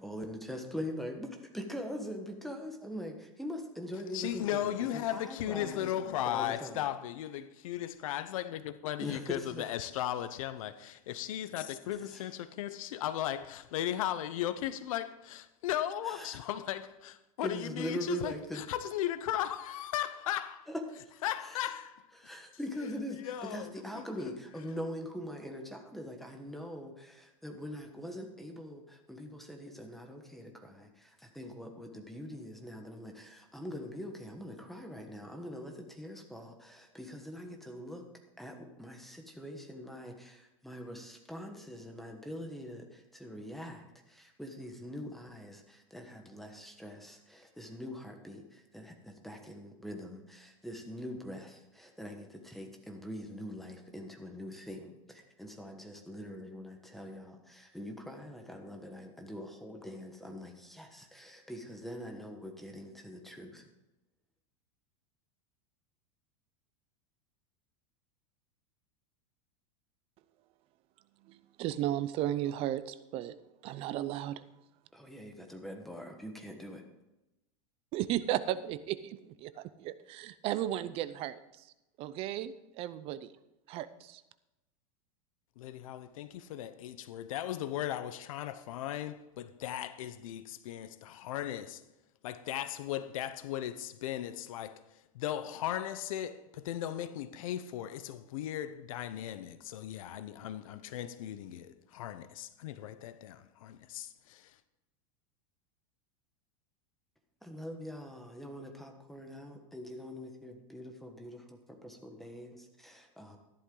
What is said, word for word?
all in the chest plate, like, because and because. I'm like, he must enjoy the She No, you have the cutest little cry. Stop it. You're the cutest cry. I just like making fun of you because of the astrology. I'm like, if she's not the quintessential Cancer, she, I'm like, Lady Holly, you okay? She's like, no. So I'm like, what do you need? She's like, like the... I just need to cry. Because it is, Yo. But that's the alchemy of knowing who my inner child is. Like, I know that when I wasn't able, when people said it's not okay to cry, I think what, what the beauty is now that I'm like, I'm going to be okay. I'm going to cry right now. I'm going to let the tears fall, because then I get to look at my situation, my my responses, and my ability to, to react with these new eyes that have less stress, this new heartbeat that that's back in rhythm, this new breath that I get to take and breathe new life into a new thing. And so I just literally, when I tell y'all, when you cry, like, I love it. I, I do a whole dance. I'm like, yes, because then I know we're getting to the truth. Just know I'm throwing you hearts, but I'm not allowed. Oh yeah, you got the red bar up. You can't do it. Yeah, they hate me on here. Everyone getting hearts, okay? Everybody, hearts. Lady Holly, thank you for that H word. That was the word I was trying to find, but that is the experience, the harness. Like, that's what that's what it's been. It's like they'll harness it, but then they'll make me pay for it. It's a weird dynamic. So yeah, I need, I'm I'm transmuting it. Harness. I need to write that down. Harness. I love y'all. Y'all want to popcorn out and get on with your beautiful, beautiful, purposeful days. Uh,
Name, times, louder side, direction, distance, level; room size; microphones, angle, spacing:
voice 1, 0.0-5.9 6.2-6.8 9.0-9.9 12.1-12.3 16.0-16.4 17.4-18.6 20.7-20.8 21.4-21.7 22.2-38.0 38.4-63.6 74.9-76.8 107.4-113.4, equal, ahead, 1.2 m, -43 dB
voice 2, 4.1-20.7 21.2-22.0 23.2-24.3 85.6-91.8 92.2-94.8 95.1-104.5, left 12 dB, 75° left, 0.8 m, -37 dB
voice 3, 71.3-73.4 73.6-74.4 77.9-81.4 82.0-83.3 83.7-84.2, right 12 dB, 35° right, 0.6 m, -35 dB
13.5 x 11.5 x 3.8 m
supercardioid pair, 160°, 17 cm